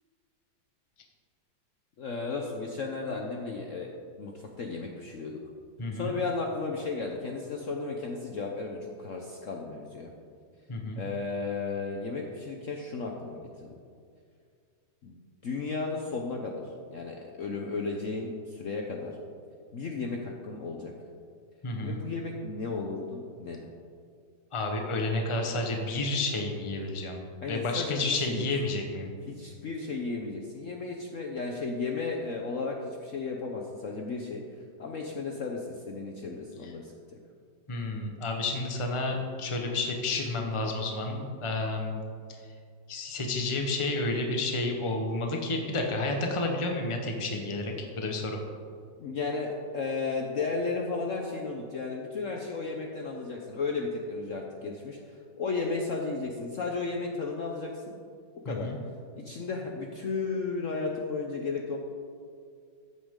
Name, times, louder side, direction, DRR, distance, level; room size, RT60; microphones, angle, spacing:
voice 1, 2.0-3.9 4.2-5.4 5.9-10.1 11.0-13.8 15.0-19.1 19.7-20.9 21.8-23.6 27.4-28.5 29.3-34.4 34.8-36.9 49.0-55.0 55.4-58.0 58.4-58.7 59.2-61.8, left 4 dB, 55° left, 1 dB, 1.0 m, -34 dB
voice 2, 5.8-6.2 10.7-11.0 21.6-22.0 24.5-27.2 27.5-29.1 37.7-42.0 42.3-42.4 42.9-48.4 58.4-58.8, left 2 dB, 20° left, 2 dB, 0.9 m, -30 dB
13.5 x 8.4 x 3.7 m, 2.2 s
omnidirectional pair, 1.9 m